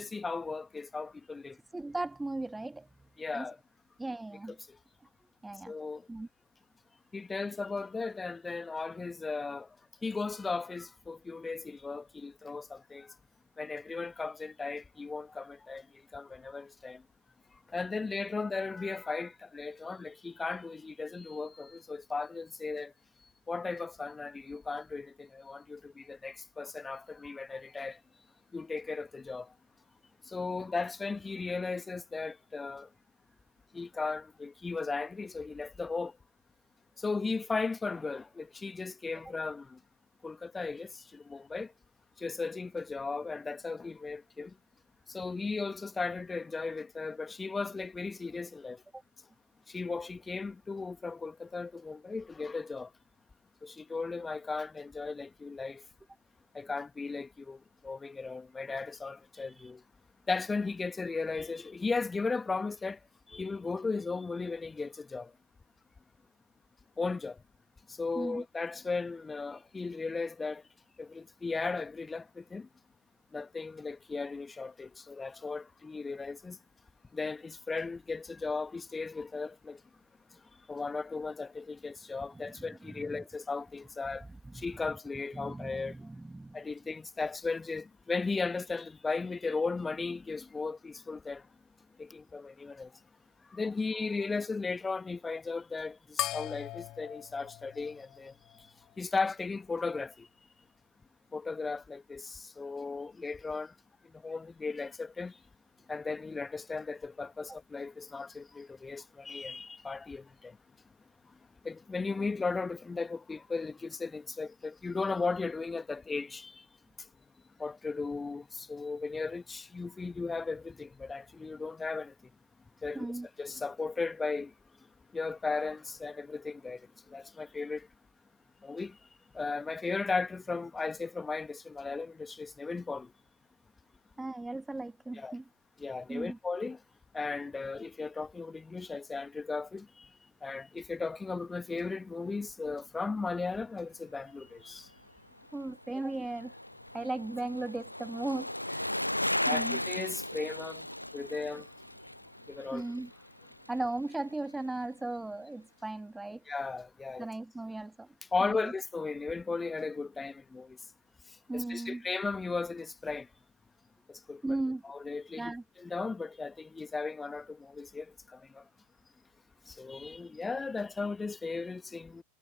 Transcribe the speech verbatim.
see how work is, how people live. Siddharth movie, right? Is Yeah, yeah, yeah, yeah, becomes it. yeah, yeah. So Mm. he tells about that, and then all his uh, he goes to the office for a few days. He'll work. He'll throw some things. When everyone comes in time, he won't come in time. He'll come whenever it's time. And then later on, there will be a fight. Later on, like he can't do it. He doesn't do work properly. So his father will say that, "What type of son are you? You can't do anything. I want you to be the next person after me when I retire. You take care of the job." So that's when he realizes that uh, he can't. Like he was angry, so he left the home. So he finds one girl. Like she just came from Kolkata, I guess, to Mumbai. She was searching for job, and that's how he met him. So he also started to enjoy with her, but she was like very serious in life. She was she came to from Kolkata to Mumbai to get a job. So she told him, "I can't enjoy like you life. I can't be like you roaming around. My dad is not richer than you." That's when he gets a realization. He has given a promise that he will go to his home only when he gets a job, own job. Mm. So that's when uh, he'll realize that every, he had every luck with him, nothing like he had any shortage. So that's what he realizes. Then his friend gets a job. He stays with her like for one or two months until he gets job. That's when he realizes how things are. She comes late, how tired, and he thinks that's when just when he understands that buying with your own money gives more peaceful than taking from anyone else. Then he realizes later on he finds out that this is how life is. Then he starts studying, and then he starts taking photography, photograph like this. So later on in the home they'll accept him, and then he'll understand that the purpose of life is not simply to waste money and party every time. Like when you meet a lot of different type of people, it gives an insight that you don't know what you're doing at that age, what to do. So when you're rich, you feel you have everything, but actually you don't have anything. You're Mm. just supported by your parents and everything guided. So that's my favorite movie. Uh, my favorite actor from I'll say from my industry, Malayalam industry, is Nevin Pauly. Ah, I also like him. Yeah, yeah, Nevin Mm. Pauly. And uh, if you're talking about English, I say Andrew Garfield. And if you're talking about my favorite movies uh, from Malayalam, I would say Bangalore Days. Oh, same here. I like Bangalore Days the most. Mm. Bangalore Days, Premam, Hridayam, they were all. Mm. And Om Shanti Oshana also, it's fine, right? Yeah, yeah, It's a nice it's movie also. all were Mm. this movie. Nevin Pauly had a good time in movies. Especially Mm. Premam, he was in his prime. That's good. But Mm. now lately Yeah. he's still down, but I think he's having one or two movies here. It's coming up. So yeah, that's how it is. Favorite scene.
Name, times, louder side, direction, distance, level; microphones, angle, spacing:
voice 1, 0.0-1.6 3.2-3.6 5.7-6.0 7.1-9.7 10.0-13.1 13.6-15.8 16.1-17.0 17.7-22.9 23.5-28.0 28.5-29.5 30.3-32.9 33.7-36.1 37.0-39.8 40.2-41.7 42.2-44.5 45.1-48.8 49.7-52.9 53.6-55.8 56.5-57.6 57.8-59.8 60.3-63.0 63.3-65.3 67.0-67.4 67.9-70.6 71.0-72.7 73.3-76.6 77.1-79.8 80.7-84.2 84.5-85.9 86.5-91.4 92.0-92.9 93.5-98.3 99.0-100.3 101.3-103.7 104.2-105.4 105.9-110.6 111.6-116.6 117.6-122.1 122.8-123.1 123.4-124.5 125.1-126.8 127.1-127.9 128.6-129.0 129.3-133.1 135.1-135.3 135.8-136.8 137.1-140.1 140.4-144.9 149.4-150.9 151.1-151.7 152.5-152.9 156.5-157.3 158.3-160.8 161.5-163.3 164.1-164.4 164.8-168.1 168.3-168.6 169.7-172.2, left 4 dB, 10° left, 1.5 m, -36 dB
voice 2, 1.7-2.9 3.3-3.4 4.0-4.6 5.4-5.7 6.1-6.3 48.9-49.0 59.4-59.5 68.1-68.4 82.4-83.2 84.3-84.6 85.3-86.6 122.9-123.3 134.2-135.4 136.1-136.4 145.5-146.5 146.9-149.0 149.5-149.8 152.7-153.1 153.7-156.4 157.2-158.1 158.4-158.7 161.5-162.0 164.4-164.8 165.4-165.6, right 2 dB, 5° right, 1.6 m, -37 dB
sound 1, 96.2-99.0, left 16 dB, 35° left, 2.2 m, -39 dB
Bicycle, 145.4-153.8 154.1-154.2, left 1 dB, 85° left, 0.3 m, -36 dB
figure-of-eight pair, 90°, 0 cm